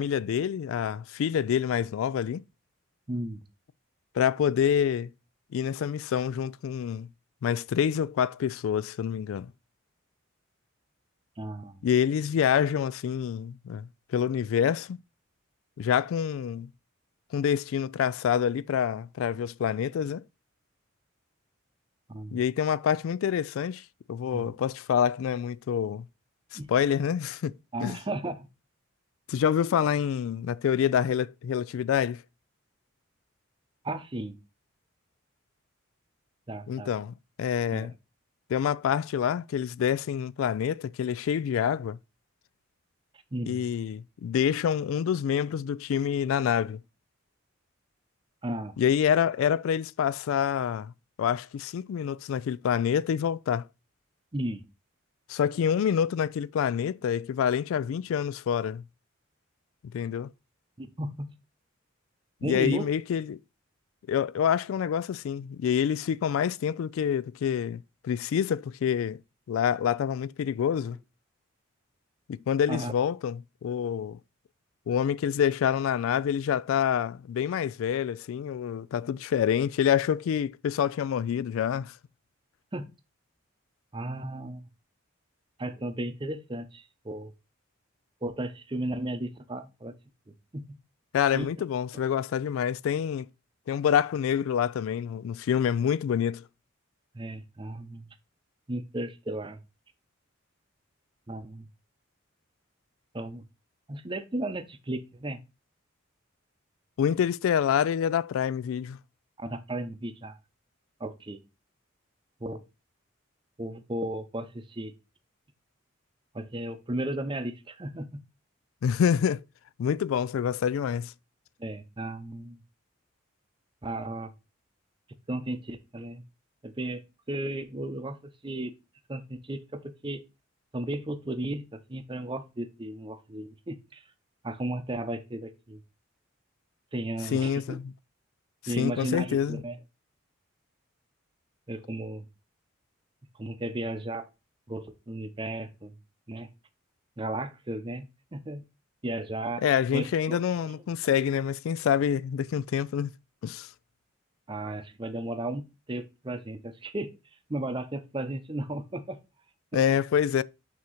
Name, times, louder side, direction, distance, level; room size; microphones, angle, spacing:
voice 1, 0.0-2.4 4.1-5.1 5.5-7.1 7.4-9.5 11.8-15.0 15.8-16.7 17.3-20.2 22.3-23.8 24.1-26.1 26.5-27.5 27.8-28.0 29.3-32.2 36.7-37.9 38.5-42.0 43.5-46.8 48.8-50.9 51.2-53.7 55.3-58.8 59.9-60.3 62.4-63.4 64.1-69.2 69.5-71.0 72.3-74.2 74.9-81.9 91.1-93.3 93.7-96.4 107.0-109.0 118.8-119.4 119.8-121.1 137.3-137.9 138.8-139.6 149.6-153.1 153.4-153.7 159.7-160.4, left 8 dB, 85° left, 0.3 m, -27 dB
voice 2, 3.1-3.4 11.4-11.8 22.1-22.4 24.3-24.5 26.5-26.7 27.7-28.5 33.8-34.3 36.5-36.9 37.7-37.9 43.3-43.7 48.4-48.8 54.3-54.6 60.8-61.4 62.4-62.9 72.7-72.9 82.7-82.9 83.9-84.7 85.6-87.3 88.2-89.9 90.3-90.8 91.3-91.5 97.1-98.1 98.7-99.6 101.3-101.7 103.1-103.4 103.9-105.4 109.4-110.4 111.0-111.4 112.4-112.6 113.6-114.9 116.3-118.2 121.6-122.6 123.8-124.3 125.3-126.2 126.6-128.7 129.1-130.2 130.7-134.0 134.4-135.8 136.9-137.8 138.7-139.8 141.7-142.2 143.4-144.3 144.7-145.9 146.3-146.5 147.2-148.1 148.3-148.6 149.0-149.6 149.9-150.7 154.5-157.2 157.5-159.2 159.7-159.8, right 1 dB, 25° right, 0.6 m, -35 dB
6.2 x 2.9 x 5.6 m
head